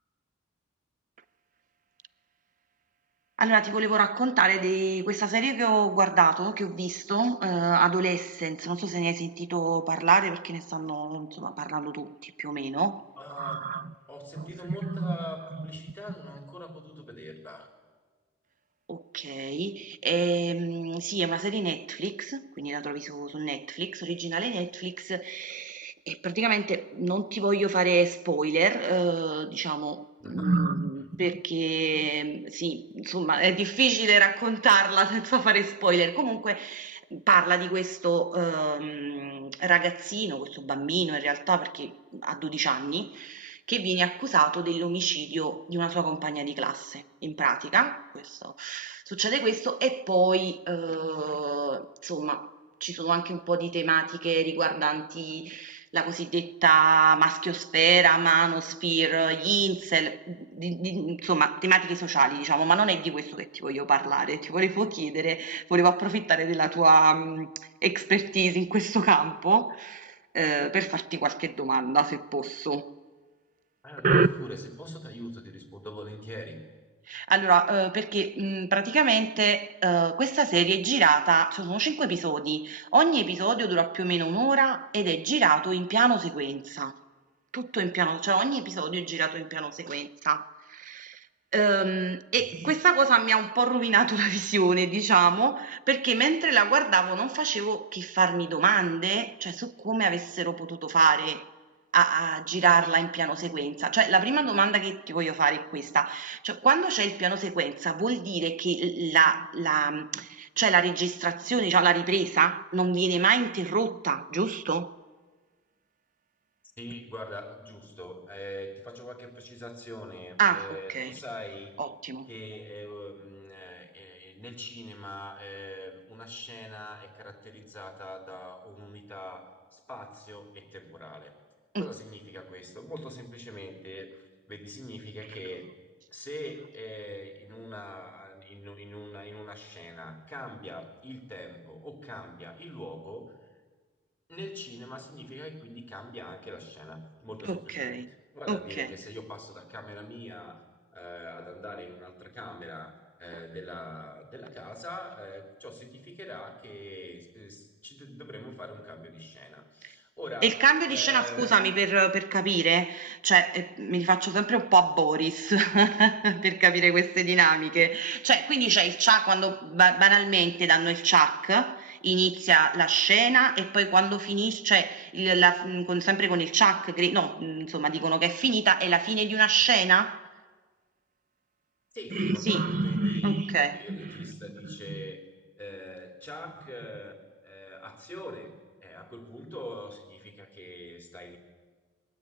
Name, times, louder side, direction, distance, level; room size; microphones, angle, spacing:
voice 1, 3.4-13.0 13.4-13.8 14.9-15.2 18.9-52.5 52.8-67.5 67.8-72.8 74.0-74.3 77.1-86.9 87.5-90.4 90.7-91.2 91.5-101.4 101.9-114.9 120.4-121.1 121.8-122.3 131.7-131.9 147.5-148.1 148.5-148.9 160.4-180.2 182.1-184.3, right 5 dB, 45° right, 0.7 m, -25 dB
voice 2, 13.2-13.7 14.1-17.7 30.2-30.6 31.0-31.1 73.8-76.6 92.3-92.5 116.8-121.7 122.2-131.3 131.7-135.7 136.1-143.5 144.3-150.6 150.9-160.6 160.9-161.5 181.9-183.4 183.7-185.2 185.6-191.4, equal, 10° left, 3.6 m, -43 dB
27.0 x 22.5 x 8.8 m
head